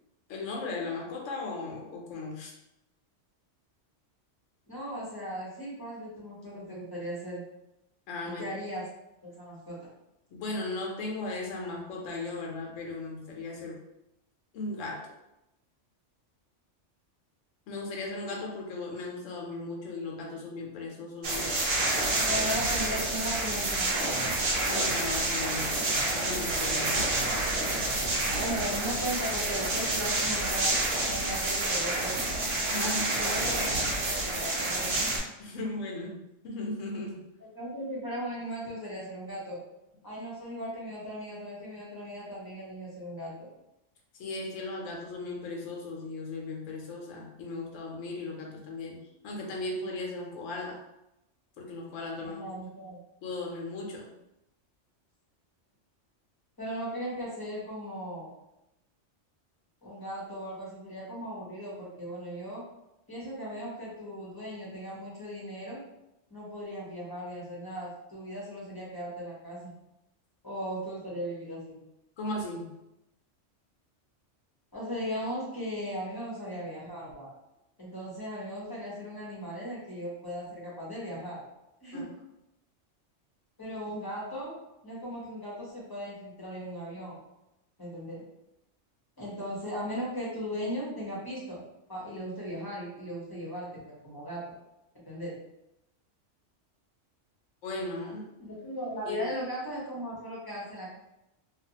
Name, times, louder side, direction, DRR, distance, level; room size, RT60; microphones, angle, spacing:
voice 1, 0.3-2.5 8.1-8.5 10.3-13.8 14.5-15.1 17.7-21.6 24.6-27.1 32.7-33.2 35.4-37.2 44.2-49.0 49.2-50.8 51.6-52.4 53.2-54.1 72.2-72.7 81.9-82.0 97.6-98.2 99.1-99.2, left 2 dB, 85° left, -1 dB, 1.1 m, -37 dB
voice 2, 4.7-7.5 8.2-8.9 9.2-9.8 22.2-24.3 28.3-30.8 31.0-32.2 33.1-33.6 33.9-35.1 37.4-39.6 40.0-43.5 52.2-53.0 56.6-58.3 59.8-62.7 63.1-65.8 66.3-69.7 70.4-71.8 74.7-77.3 77.8-81.4 81.8-82.1 83.6-84.6 84.8-87.2 87.8-88.2 89.2-91.6 91.9-94.5 95.1-95.4 98.4-101.0, equal, 20° left, -7 dB, 0.8 m, -37 dB
sound 1, 21.2-35.2, right 2 dB, 60° right, 0.9 m, -28 dB
2.5 x 2.3 x 2.8 m, 0.89 s
omnidirectional pair, 1.3 m